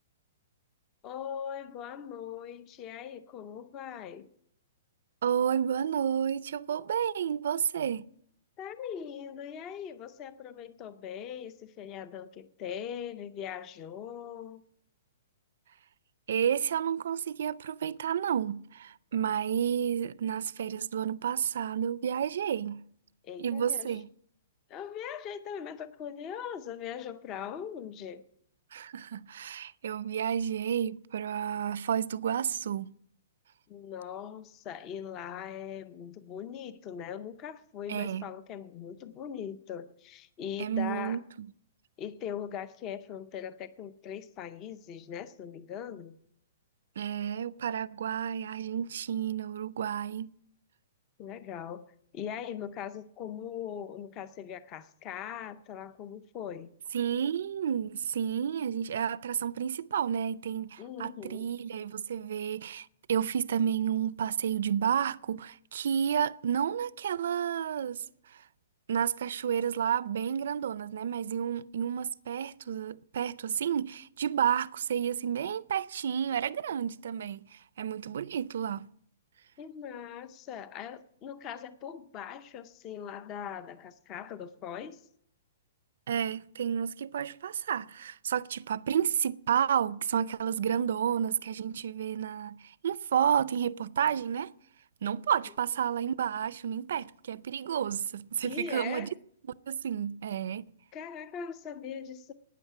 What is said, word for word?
Oi, boa noite. E aí, como vai? Oi, boa noite. Eu vou bem, e você? Tá indo. E aí, você aproveitou bem esse feriadão que teve? Viajou? Esse eu não consegui aproveitar, não. Mas nas férias do ano passado eu viajei. E Eita, viajou. você? Eu viajei também, mas tô curiosa. Viajou pra onde? Eu viajei para Foz do Iguaçu. Nossa, e lá é muito bonito, né? Eu nunca fui, mas É, falam que é muito bonito. é E dá, muito. e tem um lugar que é fronteira até com três países, né? Se não me engano. É, o Paraguai, a Argentina, o Uruguai. Legal. E aí, no caso, como no caso você viu a cascata lá, como foi? Sim, sim, a gente, é a atração principal, né? E tem a Uhum. trilha e você vê. Eu fiz também um passeio de barco que ia não naquelas, nas cachoeiras lá bem grandonas, né? Mas em, um, em umas perto, perto assim, de barco, você ia assim bem pertinho, era grande também. É muito bonito lá. Que massa. Aí, no caso, é por baixo, assim, lá da, da cascata do Foz? É, tem uns que pode passar. Só que, tipo, a principal, que são aquelas grandonas que a gente vê na, em foto, em reportagem, né? Não pode passar lá embaixo, nem perto, porque é perigoso. Você E fica uma é? distância assim. É. Caraca, eu não sabia disso.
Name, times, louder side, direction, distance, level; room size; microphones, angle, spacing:
voice 1, 1.0-4.3 8.6-14.6 23.2-23.9 24.7-28.2 33.7-41.2 42.0-46.2 51.2-51.8 52.1-56.7 60.8-61.5 79.6-85.0 98.4-99.1 100.9-102.3, left 8 dB, 20° left, 0.6 m, -40 dB
voice 2, 5.2-8.1 16.3-22.8 23.4-24.1 28.7-32.9 37.9-38.3 40.6-41.5 47.0-50.4 56.9-68.0 68.9-77.4 77.8-78.9 86.1-94.5 95.0-99.1 99.7-100.6, right 8 dB, 60° right, 0.5 m, -31 dB
12.5 x 9.5 x 8.2 m
hypercardioid pair, 175°, 0 cm